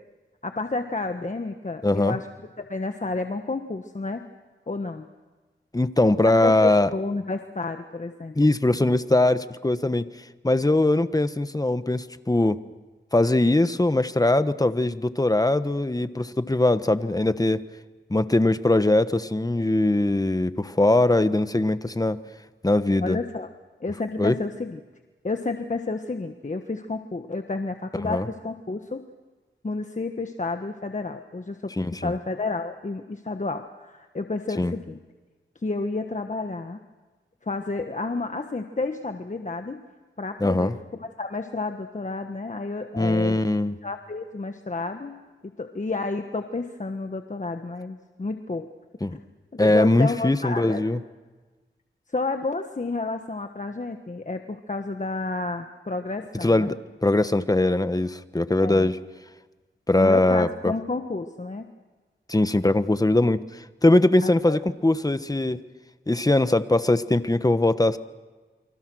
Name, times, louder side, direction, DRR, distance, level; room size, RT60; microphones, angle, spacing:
voice 1, 0.4-2.3 2.6-4.2 4.7-5.1 6.2-8.4 23.0-23.5 23.8-24.8 25.2-29.0 29.6-31.7 32.0-35.0 35.6-36.8 37.4-39.8 40.2-43.4 43.8-45.2 45.6-48.7 49.1-49.2 49.5-50.8 52.1-56.7 58.6-58.9 60.0-61.6 64.2-64.6, left 3 dB, 40° left, 6 dB, 1.4 m, -30 dB
voice 2, 1.8-2.2 5.7-6.9 8.3-10.0 10.4-12.6 13.1-17.6 18.1-22.2 22.6-23.2 24.2-24.4 28.0-28.3 31.8-32.1 34.6-34.7 40.4-40.7 42.9-43.7 49.0-49.2 49.6-51.0 56.4-59.0 59.9-60.7 62.3-65.6 66.1-68.0, left 2 dB, 20° left, 12 dB, 1.2 m, -21 dB
30.0 x 24.5 x 6.3 m, 1.3 s
cardioid pair, 55°, 20 cm